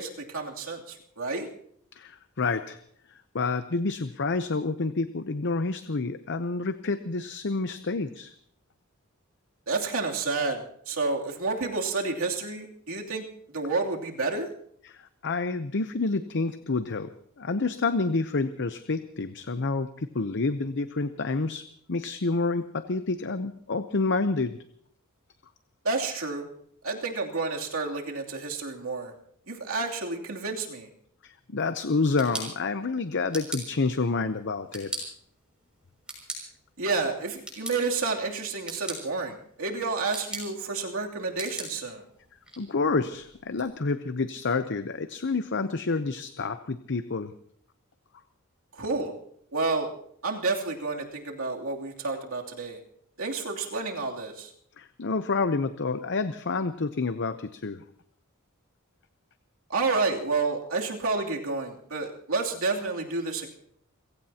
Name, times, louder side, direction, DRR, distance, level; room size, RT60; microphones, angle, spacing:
voice 1, 0.0-1.5 9.7-14.5 25.8-26.5 26.8-29.1 29.5-30.9 36.8-42.0 48.7-49.2 49.5-49.9 50.2-52.8 53.2-54.5 59.7-63.5, right 3 dB, 65° right, 0 dB, 3.0 m, -30 dB
voice 2, 1.9-2.8 3.3-8.3 14.9-17.1 17.4-24.6 31.2-34.9 42.6-47.3 54.8-57.8, left 3 dB, 55° left, 11 dB, 0.8 m, -28 dB
Flashlight clicking sound, 31.9-43.6, right 1 dB, 5° right, 6.4 m, -42 dB
30.0 x 16.5 x 2.9 m, 0.65 s
head